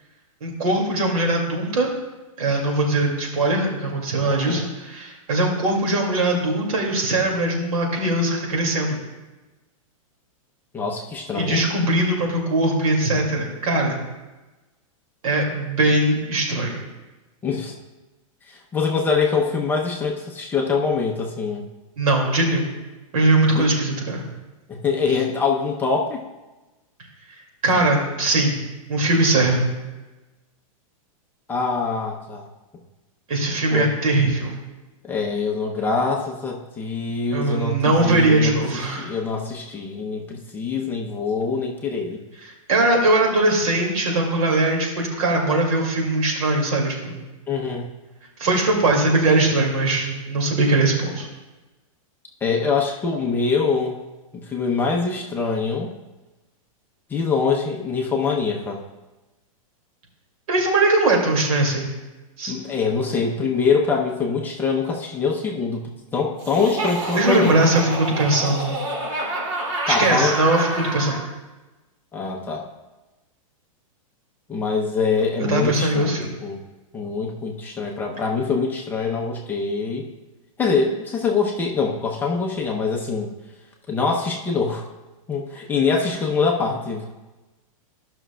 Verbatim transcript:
um corpo de uma mulher adulta. É, não vou dizer spoiler, não aconteceu nada disso. Mas é um corpo de uma mulher adulta e o cérebro é de uma criança que está crescendo. Nossa, que estranho. E descobrindo o próprio corpo e etcétera. Cara, é bem estranho. Você consideraria que é o filme mais estranho que você assistiu até o momento, assim? Não, de nenhum. Eu já vi muita coisa esquisita, cara. É algum top? Cara, sim. Um filme sério. Ah, tá. Esse filme é terrível. É, eu não, graças a Deus, eu, eu não, não veria de novo. Eu não assisti, nem preciso, nem vou, nem querer. Eu era, eu era adolescente, eu tava com a galera, a gente foi tipo, cara, bora ver um filme muito estranho, sabe? Tipo, uhum. Foi de propósito, sabia que era estranho, mas não sabia que era esse ponto. É, eu acho que o meu o filme mais estranho, de longe, Ninfomaníaca. Ninfomaníaca não é tão estranho assim. É, não sei, o primeiro pra mim foi muito estranho, eu nunca assisti nem o segundo. Tão, tão estranho que Deixa eu lembrar se eu fico do pensando. Tá, esquece, tá. Não, eu fico do pensando. Ah, tá. Mas é. é eu tava pensando em outro filme. Muito, muito estranho. Pra, pra mim foi muito estranho, não gostei. Quer dizer, não sei se eu gostei. Não, gostar não gostei não, mas assim, não assisti de novo. E nem assisti a segunda parte.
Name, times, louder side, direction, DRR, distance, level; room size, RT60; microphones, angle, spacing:
voice 1, 0.4-1.9 2.4-9.0 11.4-14.0 15.2-16.8 22.0-22.7 23.1-24.2 27.6-28.6 28.9-29.7 33.3-34.5 37.3-39.1 42.7-47.2 48.4-51.3 60.5-61.9 62.4-62.5 67.2-68.7 69.9-71.2 75.5-76.3, right 2 dB, 75° right, 0 dB, 2.3 m, -20 dB
voice 2, 4.2-4.7 10.7-11.6 17.4-17.7 18.5-21.6 23.6-23.7 24.7-26.2 31.5-32.5 33.7-33.9 35.0-42.2 47.5-47.9 52.4-54.0 54.3-55.9 57.1-58.8 62.5-67.6 69.9-70.4 72.1-72.6 74.5-76.2 76.4-76.6 76.9-80.1 80.6-83.3 83.9-84.9 85.3-87.1, left 4 dB, 10° left, 0 dB, 0.6 m, -24 dB
Laughter, 66.4-71.2, right 1 dB, 55° right, 2.6 m, -28 dB
15.0 x 6.0 x 2.3 m, 1.1 s
supercardioid pair, 160°, 18 cm